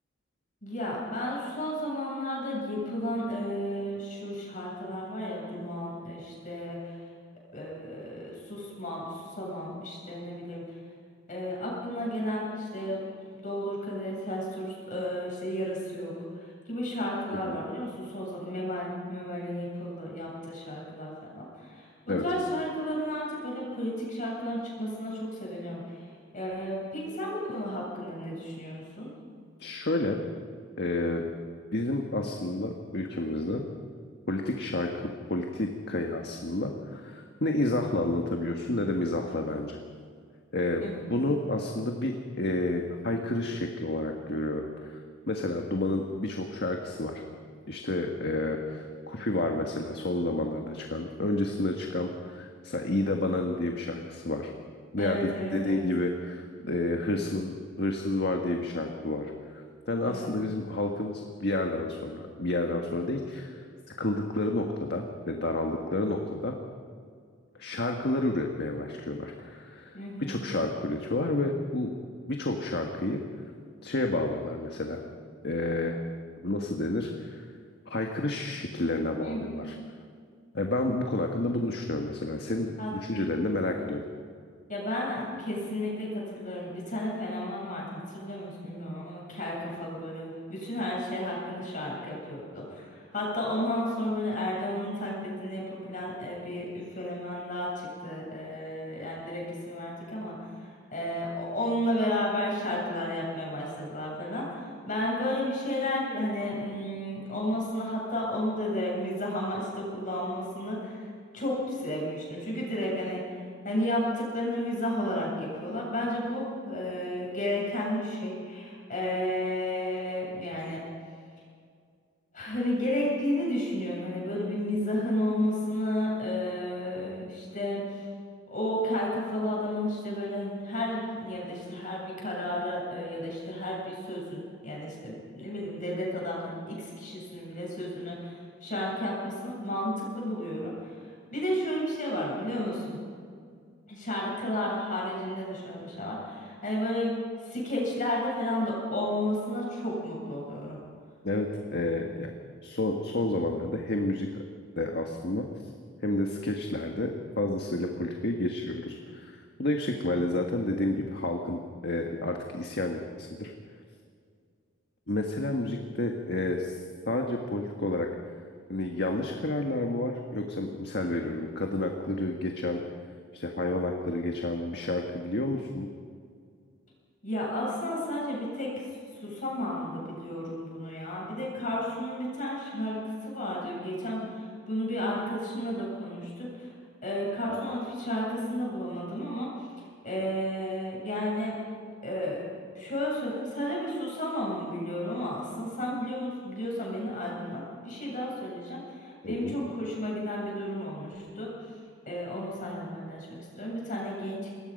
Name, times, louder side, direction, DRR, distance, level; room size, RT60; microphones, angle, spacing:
voice 1, 0.6-6.9 7.5-10.6 11.3-13.0 13.4-16.1 16.4-25.8 26.3-29.1 40.8-41.0 55.0-55.8 60.0-60.3 69.9-70.4 79.2-79.6 82.8-82.9 84.7-111.1 111.3-113.2 113.6-120.8 122.3-128.0 128.5-138.3 138.6-140.9 141.3-143.0 143.9-147.1 147.4-150.8 177.2-178.8 179.2-186.7 187.0-189.5 190.0-191.6 192.0-192.4 192.7-201.5 202.1-203.3 203.6-204.4, left 1 dB, 40° left, -3 dB, 7.9 m, -32 dB
voice 2, 29.6-30.2 30.8-31.2 31.7-33.6 34.3-39.8 40.5-40.8 41.1-45.0 45.3-47.2 47.7-54.5 54.9-63.6 64.0-66.5 67.6-71.9 72.3-73.2 73.8-75.0 75.4-76.0 76.4-77.5 77.9-79.8 80.5-84.0 151.2-152.3 152.6-154.4 154.8-155.5 156.0-163.5 165.1-168.1 168.7-172.8 173.3-175.9 199.2-199.6, left 2 dB, 55° left, 2 dB, 1.6 m, -30 dB
28.0 x 21.0 x 5.4 m, 2.1 s
head